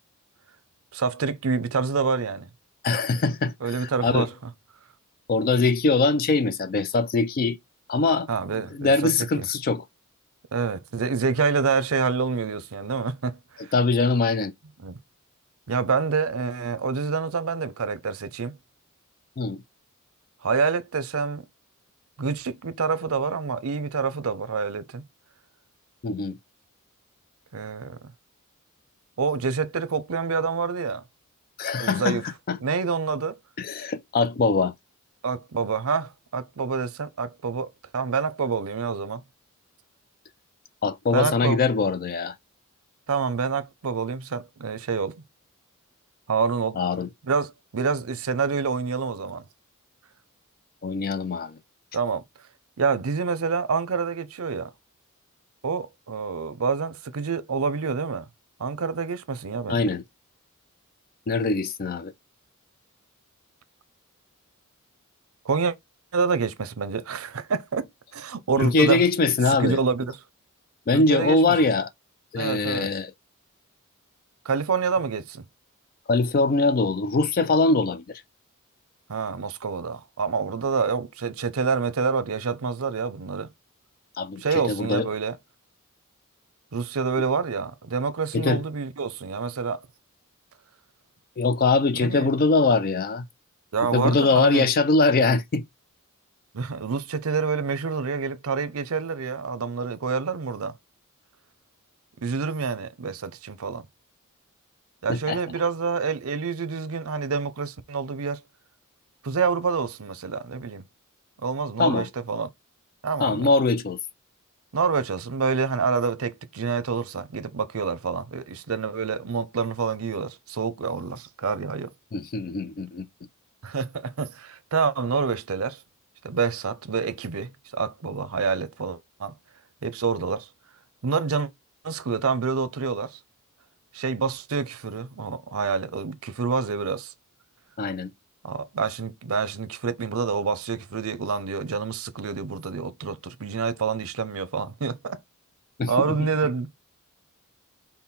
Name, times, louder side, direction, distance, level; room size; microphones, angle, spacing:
voice 1, 0.9-2.5 3.6-4.3 8.3-9.5 10.5-13.7 14.8-15.0 15.7-18.5 20.4-21.4 22.2-25.0 27.5-28.0 29.2-31.0 31.8-32.2 32.6-33.4 35.2-37.7 37.9-39.2 41.1-41.6 43.1-45.2 46.3-46.8 47.3-49.5 51.9-52.2 52.8-54.7 55.6-58.3 58.6-59.8 65.4-65.7 66.1-67.9 68.1-69.0 69.6-70.1 70.9-71.5 72.4-72.9 74.4-75.4 79.1-83.5 84.4-85.4 86.7-89.9 91.9-92.3 93.7-94.7 96.5-100.7 102.2-103.8 105.0-108.4 109.2-110.8 111.4-112.5 113.0-113.5 114.7-121.9 123.6-125.8 126.2-129.4 129.8-130.5 131.0-131.5 131.8-133.2 133.9-137.1 138.4-145.2 145.9-146.7, right 5 dB, 70° right, 0.6 m, -27 dB
voice 2, 2.8-3.5 3.8-4.3 5.3-7.6 7.9-8.3 8.5-9.8 13.7-14.5 19.4-19.6 26.0-26.4 31.6-32.2 32.5-32.6 33.6-34.7 40.8-42.3 46.8-47.1 50.8-51.6 59.7-60.0 61.3-62.1 68.6-69.8 70.9-71.9 72.3-73.1 76.1-78.2 84.2-85.1 88.3-88.6 91.4-93.3 93.9-95.6 105.1-105.4 111.8-112.1 113.2-114.0 122.1-123.1 137.8-138.1 145.8-145.9 146.2-146.3, left 3 dB, 45° left, 0.4 m, -22 dB
5.4 x 2.2 x 4.2 m
head